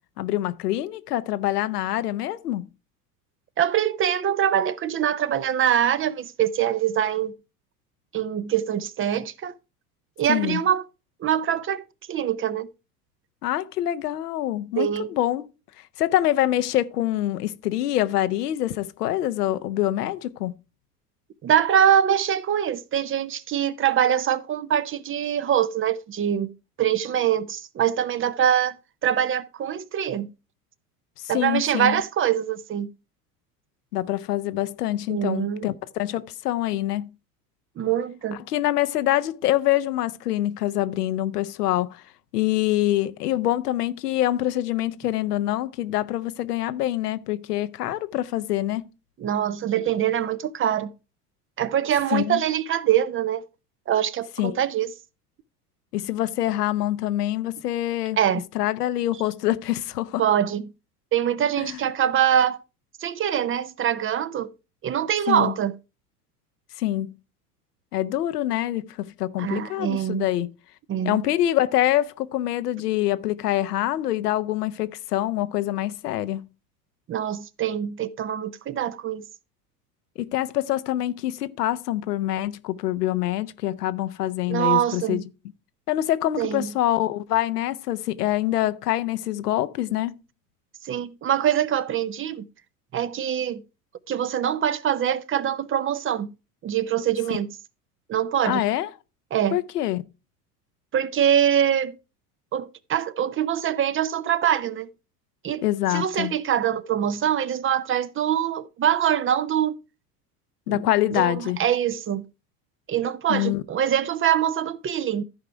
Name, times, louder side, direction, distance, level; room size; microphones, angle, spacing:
voice 1, 0.2-2.7 10.3-10.6 13.4-15.5 16.0-20.6 31.2-32.0 33.9-37.1 38.5-42.0 42.3-48.8 52.1-52.4 54.4-54.6 55.9-58.2 58.5-60.2 61.6-61.8 65.3-65.5 66.8-67.1 67.9-70.5 71.0-76.5 80.2-85.3 85.9-90.1 98.4-98.9 99.5-100.0 105.6-106.4 110.7-111.6 113.3-113.6, left 14 dB, 80° left, 0.9 m, -25 dB
voice 2, 3.6-7.3 8.1-9.5 10.2-10.8 11.2-12.7 14.8-15.1 21.4-26.5 26.8-28.7 29.0-30.3 31.3-32.9 35.1-35.7 37.8-38.4 49.2-50.9 51.6-53.4 53.9-54.9 58.2-58.4 60.2-60.7 61.1-62.6 63.0-64.5 64.8-65.7 69.4-70.3 70.9-71.2 77.1-79.2 84.5-85.2 86.4-86.7 90.8-92.5 92.9-93.6 94.1-96.3 96.6-97.5 98.1-98.6 99.3-99.6 100.9-102.0 102.5-104.9 105.4-105.6 105.9-109.8 110.7-110.8 111.1-112.2 112.9-115.2, right 10 dB, 25° right, 0.6 m, -24 dB
14.0 x 4.9 x 4.5 m
hypercardioid pair, 85°, 46 cm